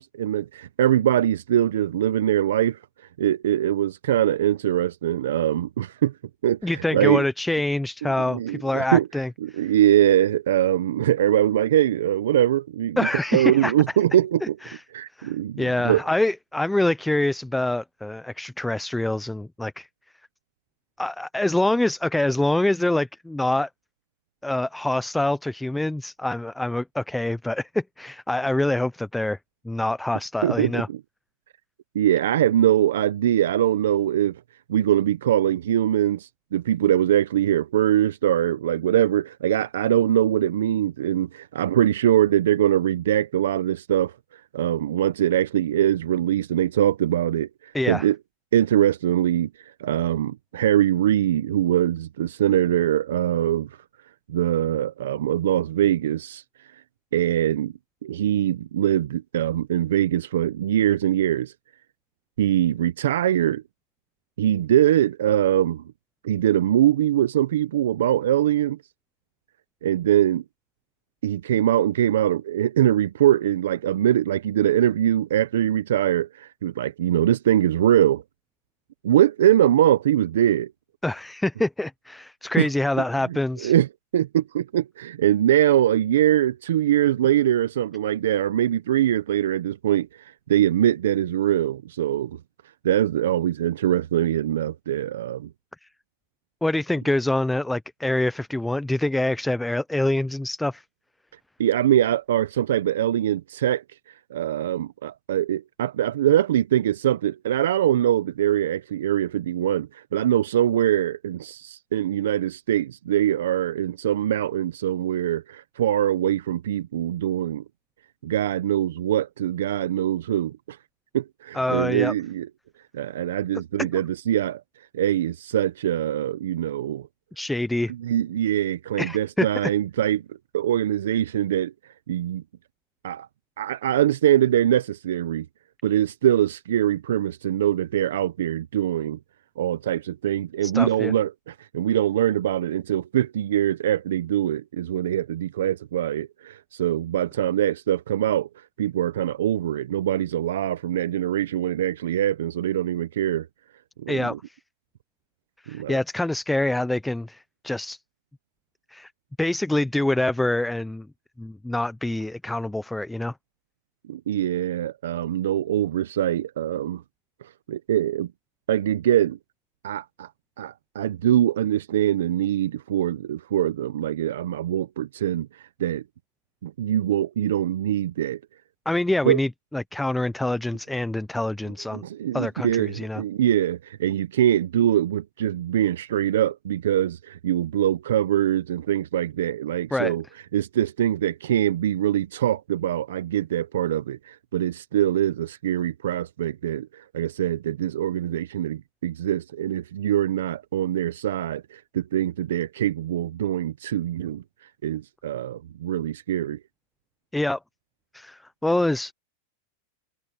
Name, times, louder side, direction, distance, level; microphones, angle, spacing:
voice 1, 0.0-2.8 3.2-6.1 6.4-7.2 8.0-9.1 9.4-14.6 14.9-16.0 30.4-31.0 31.9-34.4 34.7-44.1 44.5-48.2 48.5-49.5 49.8-53.7 54.3-56.4 57.1-57.7 58.0-61.5 62.4-63.6 64.4-65.8 66.2-68.8 69.8-70.4 71.2-78.2 79.0-80.7 82.6-82.7 83.3-83.9 84.1-92.4 92.8-95.5 101.6-103.8 104.3-117.6 118.2-120.8 121.1-122.5 122.9-124.6 124.9-127.1 127.9-130.2 130.5-131.7 132.1-132.4 133.0-133.3 133.6-135.5 135.8-139.2 139.6-148.5 148.8-153.5 154.0-154.4 155.7-156.0 164.1-167.0 167.7-168.3 168.7-169.4 169.8-170.3 170.6-175.5 175.8-176.0 176.6-178.4 179.2-179.4 182.0-190.2 190.5-204.4 204.8-206.6, right 11 dB, 85° right, 0.5 m, -23 dB
voice 2, 6.6-9.6 13.0-13.7 14.7-14.8 15.2-15.3 15.6-19.9 21.0-23.7 24.4-29.4 29.6-30.9 47.7-48.1 81.0-83.7 96.6-100.8 121.5-122.1 123.9-124.0 127.4-127.9 129.0-129.5 140.6-141.1 154.1-154.5 155.6-158.0 158.9-159.1 159.4-161.1 161.4-163.3 178.9-182.0 182.3-183.2 189.9-190.1 207.3-207.6 208.1-209.1, left 1 dB, 5° left, 0.3 m, -25 dB
supercardioid pair, 170°, 0 cm